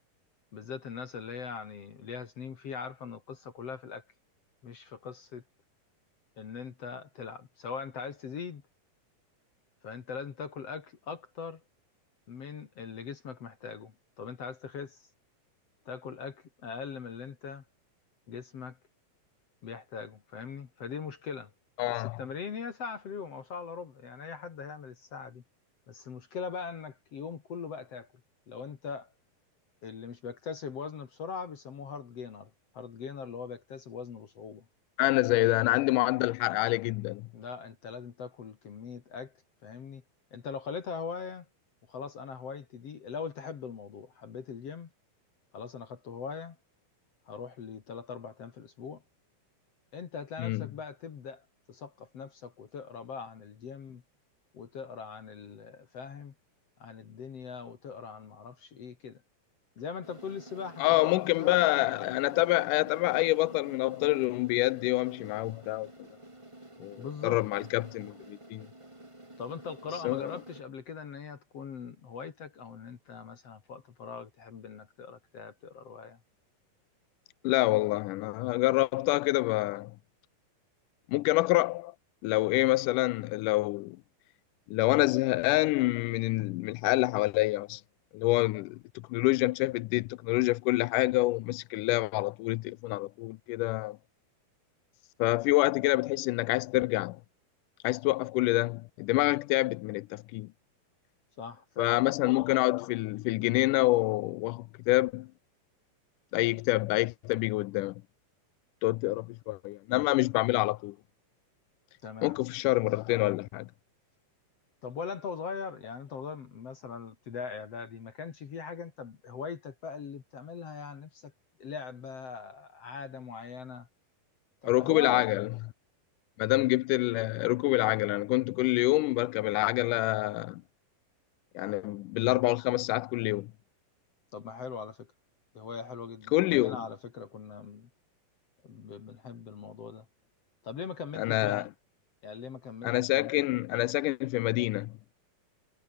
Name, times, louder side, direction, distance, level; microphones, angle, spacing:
voice 1, 0.5-4.0 4.6-5.4 6.4-8.6 9.8-11.6 12.3-15.1 15.9-17.6 18.3-18.8 19.6-21.5 21.8-25.4 25.9-28.1 28.5-29.1 29.8-34.6 35.4-35.6 37.3-39.3 39.6-40.0 40.3-41.5 41.9-44.9 45.5-46.6 47.3-49.0 49.9-54.0 54.5-56.3 56.8-59.2 59.8-61.9 67.0-67.4 69.4-76.2 101.4-102.1 112.0-112.4 114.8-121.3 121.6-123.9 124.6-125.3 134.3-135.1 135.5-137.9 138.6-140.1 140.6-141.7 142.2-143.5, left 6 dB, 50° left, 2.7 m, -41 dB
voice 2, 21.8-22.2 35.0-37.3 50.4-50.6 60.8-66.1 66.8-68.7 70.0-70.3 77.4-79.9 81.1-81.9 82.2-84.0 84.7-87.8 88.1-88.8 89.1-94.0 95.2-97.2 97.8-100.5 101.8-105.3 106.3-108.0 108.8-111.0 112.2-113.7 124.7-125.5 126.4-130.6 131.6-133.5 136.3-136.8 141.2-141.6 142.8-145.1, left 19 dB, 80° left, 2.0 m, -27 dB
sound 1, 60.0-70.6, right 1 dB, 10° right, 3.0 m, -50 dB
omnidirectional pair, 4.0 m